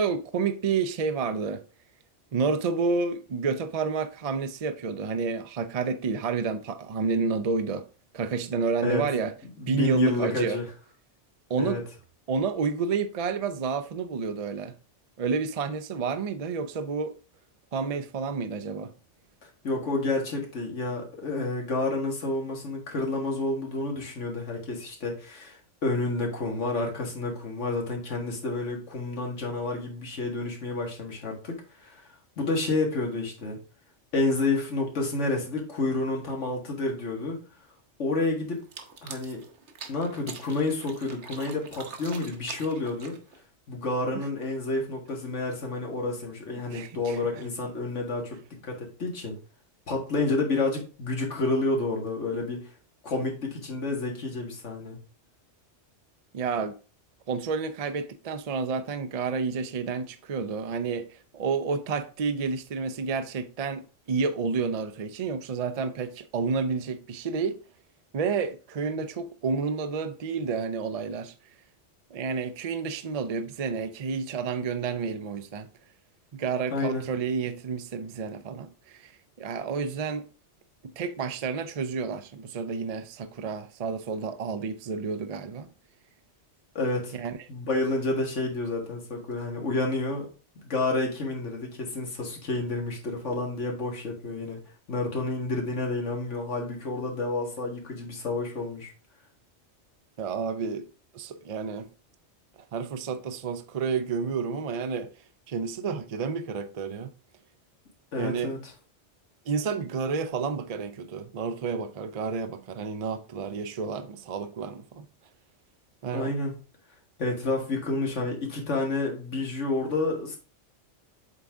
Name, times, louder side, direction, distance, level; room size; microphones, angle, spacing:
voice 1, 0.0-1.6 2.3-7.9 8.1-9.3 9.7-10.6 11.5-11.8 12.3-14.7 15.2-17.1 17.7-18.9 46.7-47.2 56.3-56.7 57.3-61.1 61.3-67.6 68.1-71.3 72.1-75.7 76.3-79.1 79.4-80.2 81.0-85.7 87.1-87.3 100.2-100.9 101.1-101.9 102.7-105.1 105.5-107.1 108.2-108.5 109.5-115.0 116.0-116.3, right 5 dB, 45° right, 0.5 m, -30 dB
voice 2, 9.6-10.6 11.6-11.8 19.6-33.6 34.1-37.4 38.0-38.6 39.0-39.4 39.9-43.2 43.7-49.4 49.9-52.7 53.0-55.0 76.7-77.1 86.8-87.1 87.5-90.3 90.6-94.6 94.9-98.9 108.1-108.7 116.1-116.6 117.2-120.4, left 2 dB, 85° left, 2.0 m, -29 dB
sound 1, 38.6-43.4, right 5 dB, 70° right, 1.2 m, -44 dB
8.0 x 3.7 x 3.5 m
omnidirectional pair, 1.2 m